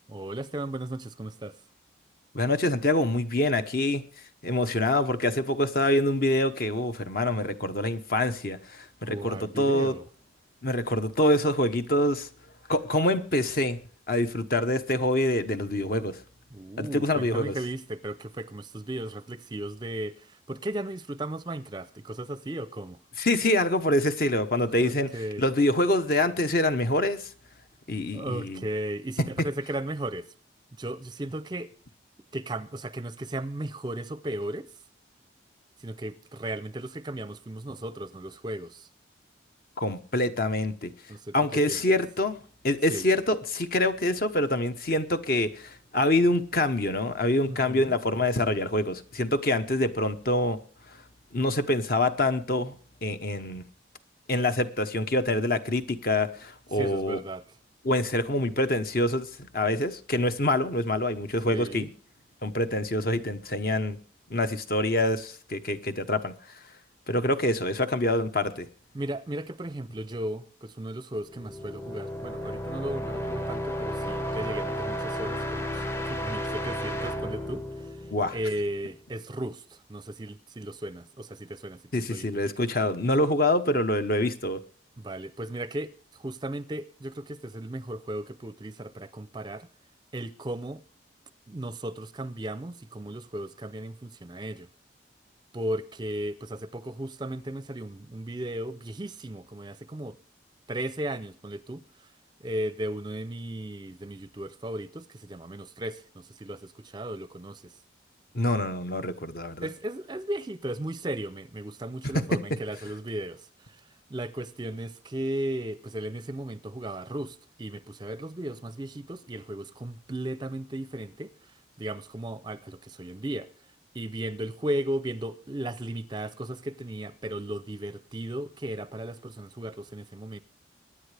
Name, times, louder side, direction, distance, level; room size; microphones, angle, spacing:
voice 1, 0.1-1.6 9.0-10.0 16.5-23.0 24.8-25.5 28.1-30.3 30.8-31.7 32.3-34.7 35.8-38.9 41.1-41.8 42.9-43.1 47.5-48.0 56.7-57.4 61.5-61.9 68.9-77.7 78.3-82.3 85.0-85.9 86.2-89.7 90.1-90.8 91.5-94.7 95.5-100.2 100.7-101.8 102.4-107.7 109.6-113.8 114.1-121.3 121.8-123.5 123.9-130.4, right 1 dB, 25° right, 0.5 m, -35 dB
voice 2, 2.3-4.0 4.4-9.9 10.6-12.3 12.7-13.8 14.1-16.2 16.8-17.5 23.2-25.1 25.4-27.2 27.9-28.7 39.8-40.9 41.3-42.4 42.6-50.6 51.3-53.6 54.3-57.2 57.8-59.3 59.5-61.9 62.4-64.0 64.3-66.3 67.1-68.7 78.1-78.4 81.9-84.6 108.3-109.7 112.3-112.4, left 1 dB, 50° left, 0.9 m, -25 dB
sound 1, 71.2-78.9, equal, 15° left, 0.6 m, -33 dB
23.0 x 9.9 x 3.3 m
head